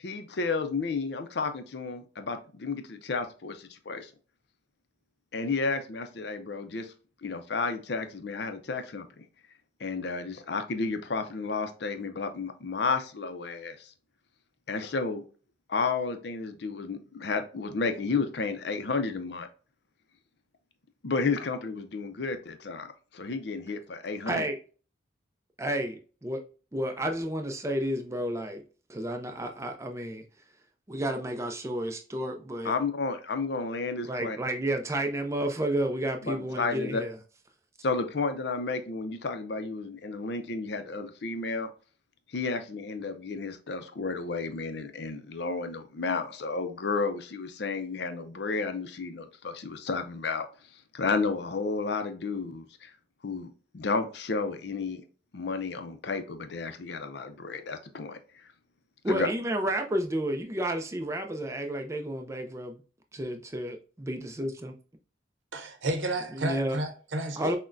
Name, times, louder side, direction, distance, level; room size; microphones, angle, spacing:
voice 1, 0.0-4.1 5.3-6.9 7.2-9.1 9.8-13.9 14.7-15.2 15.7-19.5 21.0-22.9 23.1-24.5 32.6-34.4 36.2-37.0 37.8-41.7 42.3-50.5 50.7-52.9 53.2-53.5 53.7-55.0 55.3-58.5 59.1-59.3, left 4 dB, 55° left, 0.5 m, -32 dB
voice 2, 24.3-24.6 25.6-26.4 26.7-28.6 28.9-30.2 30.9-32.7 34.0-37.2 59.0-62.8 63.1-64.7 66.3-66.8 67.4-67.6, right 1 dB, 15° right, 0.4 m, -31 dB
voice 3, 65.5-67.6, right 1 dB, 75° right, 0.7 m, -32 dB
6.0 x 2.2 x 2.5 m
head